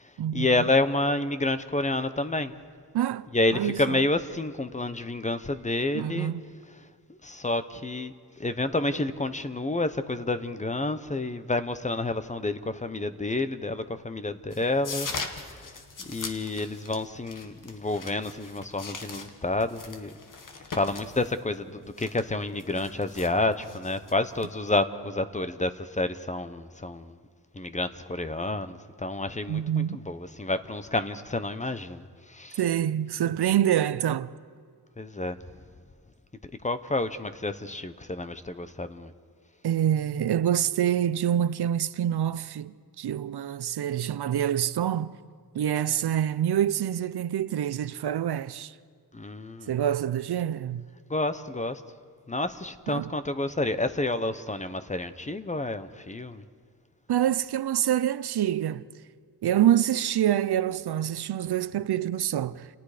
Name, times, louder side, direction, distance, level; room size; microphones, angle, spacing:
voice 1, 0.0-2.5 3.3-6.3 7.2-15.7 16.0-20.1 20.7-27.1 27.5-32.6 35.0-35.4 36.6-39.1 49.1-49.7 51.1-51.8 52.3-56.4, left 2 dB, 20° left, 0.8 m, -29 dB
voice 2, 2.9-3.3 3.5-4.0 5.9-6.4 29.5-30.0 32.6-34.3 39.6-45.1 45.5-48.7 49.7-50.8 52.9-53.1 57.1-58.9 59.4-62.7, right 11 dB, 70° right, 0.7 m, -26 dB
sound 1, 14.5-24.8, left 4 dB, 50° left, 1.9 m, -41 dB
29.0 x 29.0 x 5.0 m
wide cardioid pair, 160°, 41 cm